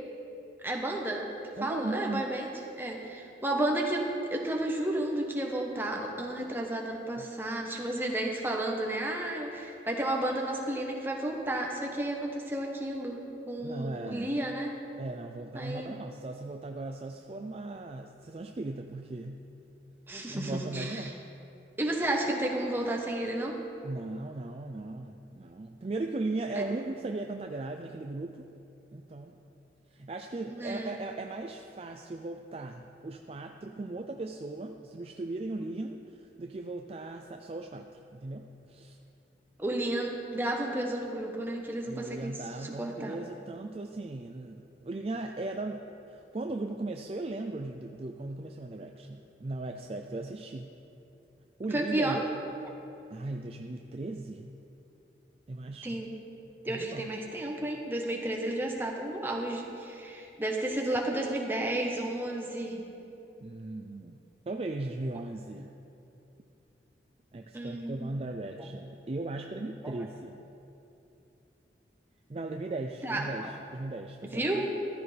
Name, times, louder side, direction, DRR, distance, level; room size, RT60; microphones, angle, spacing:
voice 1, 0.6-1.3 1.6-2.5 2.8-4.0 4.3-13.2 13.5-14.7 15.5-15.9 20.1-21.1 21.8-23.5 26.6-26.7 30.5-30.9 39.6-42.3 42.6-43.1 51.7-52.3 52.6-52.7 55.8-56.1 56.6-62.8 67.5-68.2 68.6-68.7 69.8-69.9 73.0-73.5 74.2-74.6, right 1 dB, 10° right, 0 dB, 1.1 m, -32 dB
voice 2, 1.6-2.3 7.2-7.3 13.6-14.4 15.0-19.4 20.3-21.2 23.8-28.5 28.9-29.4 29.9-39.0 41.9-50.7 51.6-52.3 53.1-54.6 55.5-56.0 56.6-57.1 63.4-64.2 64.5-65.8 67.3-70.4 72.3-74.6, right 2 dB, 35° right, 4 dB, 0.4 m, -38 dB
14.5 x 12.0 x 3.4 m, 2.8 s
head